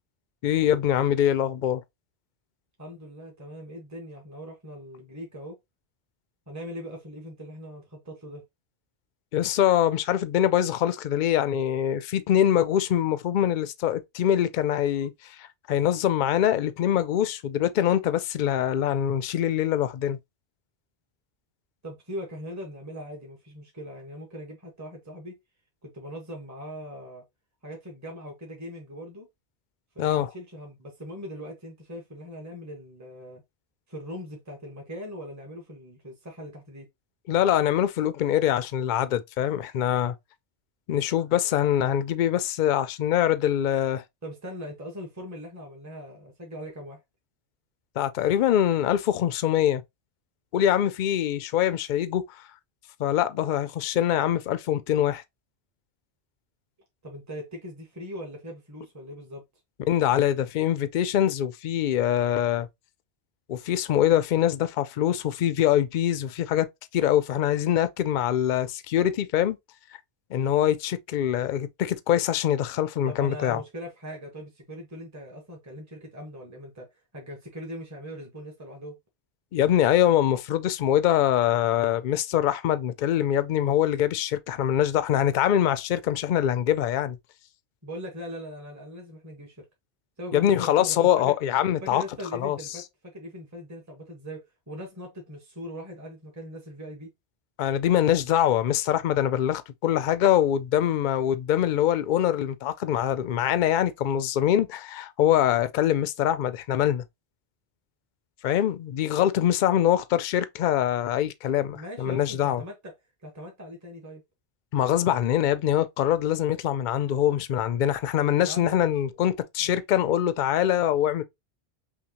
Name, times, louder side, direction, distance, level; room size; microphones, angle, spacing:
voice 1, 0.4-1.8 9.3-20.2 30.0-30.3 37.3-40.1 40.9-44.0 48.0-49.8 50.5-52.4 53.0-55.2 59.9-62.7 63.5-66.7 66.9-69.6 70.3-73.6 79.5-87.2 90.3-92.0 92.3-92.6 97.6-107.0 108.4-112.6 114.7-121.2, left 11 dB, 60° left, 0.6 m, -24 dB
voice 2, 2.8-5.6 6.5-8.4 21.8-25.3 25.8-27.2 27.6-29.3 29.9-33.4 33.9-36.9 44.2-47.0 57.0-59.4 73.0-76.9 77.1-79.0 87.8-89.6 90.2-91.3 91.8-97.1 111.7-112.7 113.2-114.2 118.4-119.3 119.6-119.7, equal, 15° right, 1.1 m, -40 dB
5.7 x 2.3 x 2.9 m
omnidirectional pair, 1.1 m